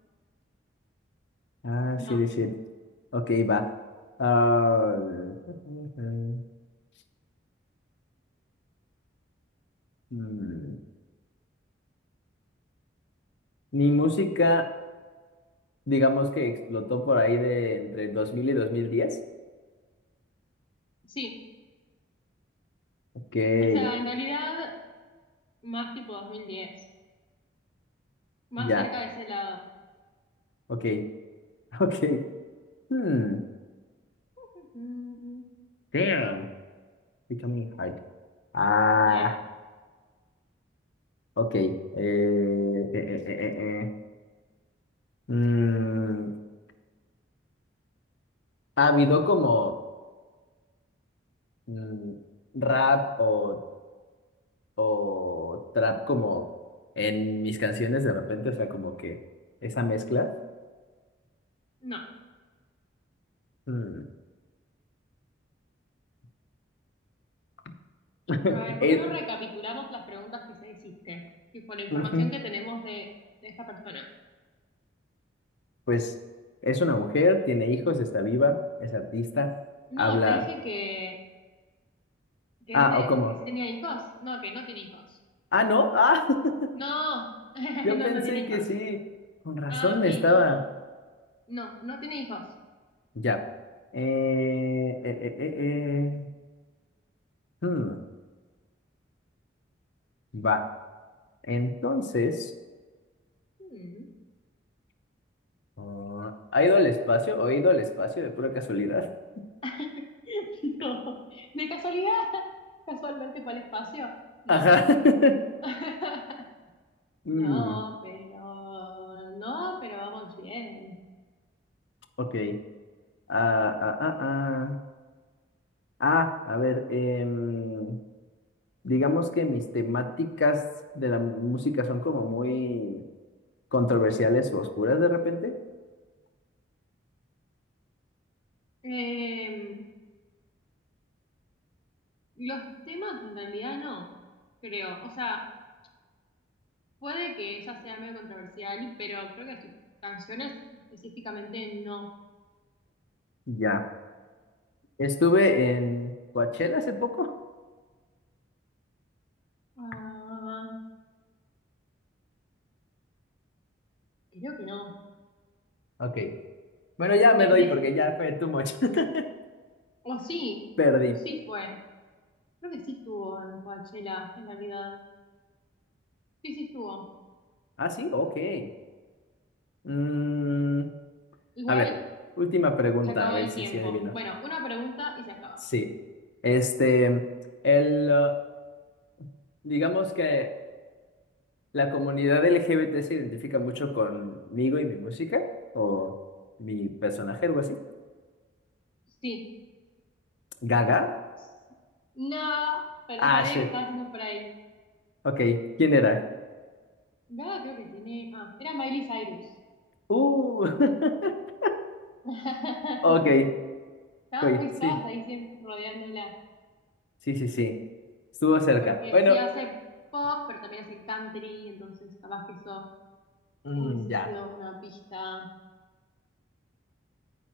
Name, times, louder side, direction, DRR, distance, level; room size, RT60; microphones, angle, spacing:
voice 1, 1.6-2.5 3.1-3.7 4.2-6.4 10.1-10.8 13.7-14.7 15.9-19.2 23.3-23.8 28.6-28.8 30.7-31.0 31.7-32.2 32.9-33.4 35.9-36.5 37.4-37.9 38.5-39.4 41.4-43.9 45.3-46.3 48.8-49.7 51.7-52.1 52.5-53.6 54.8-56.4 57.0-59.2 59.6-60.3 63.7-64.1 68.3-69.0 71.9-72.3 75.9-76.1 76.6-79.5 80.0-80.4 82.7-83.3 85.5-86.7 87.8-89.0 89.4-90.6 93.2-93.4 93.9-96.3 97.6-98.0 100.3-100.6 101.5-102.5 105.8-109.1 114.5-115.4 117.3-117.8 122.2-122.6 123.3-124.8 126.0-128.0 128.8-130.6 130.9-133.0 133.7-135.5 153.5-153.8 155.0-157.3 166.0-166.3 167.0-169.3 170.8-171.2 177.8-178.7 179.8-180.9 181.7-181.9 182.4-183.5 183.7-184.1 185.6-185.9 186.4-187.2 187.6-188.4 189.2-189.3 189.6-190.5 191.7-195.4 195.7-196.1 196.6-197.8 200.6-201.1 203.2-203.7 205.2-206.2 210.1-211.8 213.0-213.5 214.4-215.0 217.3-217.7 218.4-219.4 223.6-224.3, left 2 dB, 70° left, 8 dB, 0.7 m, -25 dB
voice 2, 21.0-21.4 23.6-24.7 25.6-26.7 28.5-29.7 34.4-35.5 39.0-39.4 61.8-62.1 68.5-71.2 71.5-73.1 73.4-74.1 79.9-81.2 82.7-85.2 86.7-87.3 87.5-88.6 89.7-90.6 91.5-92.4 103.6-104.1 109.6-112.5 112.9-114.1 114.4-114.7 115.6-116.4 117.3-121.0 138.8-139.9 142.4-144.1 144.6-145.4 147.0-149.6 150.0-152.1 159.8-160.8 164.3-164.9 167.3-167.7 170.0-170.7 171.1-171.8 172.6-175.0 176.4-177.0 181.6-181.9 183.1-185.6 199.2-199.4 202.1-202.8 203.1-204.5 207.3-209.5 212.2-213.4 214.3-216.3 218.8-219.7 220.1-222.8 223.7-225.5, left 2 dB, 25° left, 3 dB, 0.9 m, -35 dB
8.7 x 5.2 x 4.5 m, 1.4 s
head